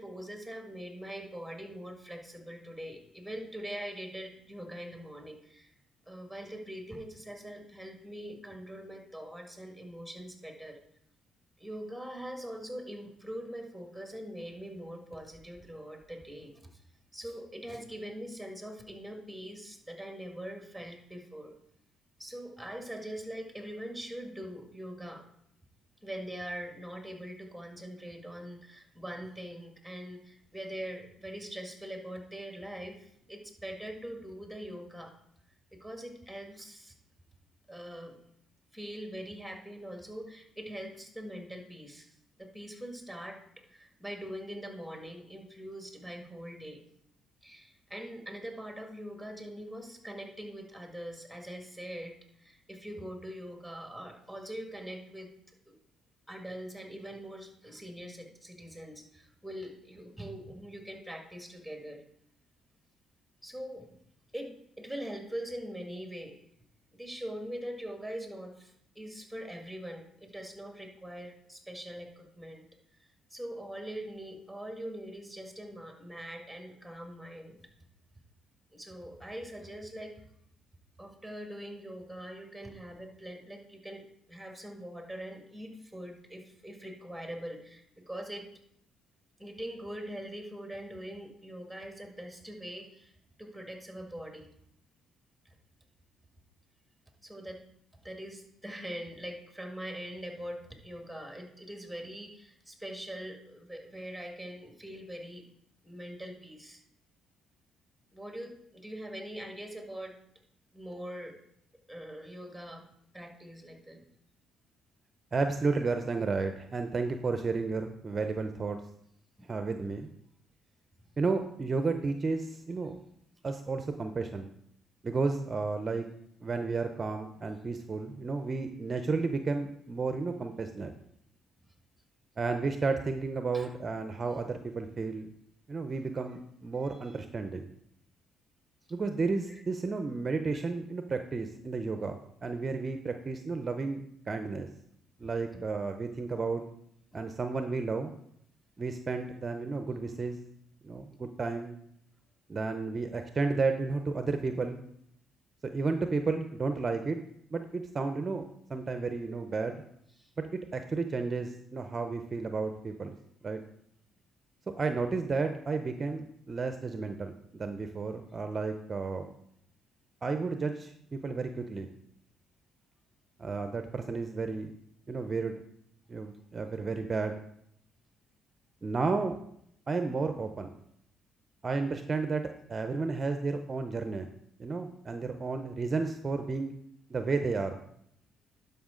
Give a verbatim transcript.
Poses have made my body more flexible today. Even today, I did a yoga in the morning. Uh, while the breathing exercise help, helped me control my thoughts and emotions better. Yoga has also improved my focus and made me more positive throughout the day. So it has given me sense of inner peace that I never felt before. So I suggest like everyone should do yoga when they are not able to concentrate on one thing and where they're very stressful about their life. It's better to do the yoga because it helps uh, feel very happy, and also it helps the mental peace. The peaceful start by doing in the morning influenced by whole day. And another part of yoga journey was connecting with others. As I said, if you go to yoga, or also you connect with adults and even more senior cit- citizens will you, who, whom you can practice together. So it it will help us in many way. This showed me that yoga is not is for everyone. It does not require special equipment. So all you need all you need is just a ma- mat and calm mind. So I suggest like after doing yoga you can have a plen- like you can have some water and eat food if if requirable, because it eating good healthy food and doing yoga is the best way to protect our body. So that that is the end, like from my end about yoga. It, it is very special wh- where I can feel very mental peace. What do you do you have any ideas about more uh, yoga practice like that? Absolutely, you are saying right. And thank you for sharing your valuable thoughts uh, with me. You know, yoga teaches, you know, us also compassion because, uh, like, when we are calm and peaceful, you know, we naturally become more, you know, compassionate, and we start thinking about and how other people feel. You know, we become more understanding because there is this, you know, meditation, you know, practice in the yoga, and where we practice, you know, loving kindness. Like uh, we think about and someone we love, we spend them, you know, good wishes, you know, good time, then we extend that, you know, to other people. So even to people don't like it, but it sound, you know, sometimes very, you know, bad, but it actually changes, you know, how we feel about people, right? So I noticed that I became less judgmental than before. Uh, like uh, I would judge people very quickly. Uh, that person is very, you know, weird, you know, uh, very, very bad. Now I am more open. I understand that everyone has their own journey, you know, and their own reasons for being the way they are.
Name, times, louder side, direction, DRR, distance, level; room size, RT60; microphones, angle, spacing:
voice 1, 0.0-5.7 6.1-10.8 11.6-16.8 17.1-21.5 22.2-25.2 26.0-35.1 35.7-36.9 37.7-38.2 38.7-43.4 43.7-46.8 47.4-55.3 55.7-55.8 56.3-62.0 63.4-63.9 64.3-66.4 66.9-72.7 73.0-77.7 78.7-80.3 81.0-88.5 89.4-94.5 95.5-95.6 97.2-97.6 98.0-105.4 105.8-106.8 108.1-110.1 110.7-111.4 111.9-112.8 113.1-114.0 119.4-119.5 133.5-133.7 136.9-137.2 145.2-145.6 160.2-160.3, equal, ahead, 2 dB, 1.9 m, -43 dB
voice 2, 115.3-118.8 119.5-120.1 121.2-123.0 123.4-124.5 125.0-126.1 126.4-130.9 132.4-135.3 135.7-137.7 138.9-144.7 145.2-146.6 147.1-148.1 148.8-150.4 150.8-151.7 152.5-154.8 155.7-157.2 157.5-159.8 160.4-163.1 163.4-163.6 164.8-169.3 170.2-171.9 173.4-174.7 175.1-175.5 176.1-177.4 178.8-179.4 179.9-180.7 181.6-182.4 182.7-184.3 184.6-186.7 187.1-187.8, right 4 dB, 35° right, 7 dB, 0.6 m, -32 dB
11.0 x 5.6 x 3.8 m, 0.72 s
cardioid pair, 85°, 0 cm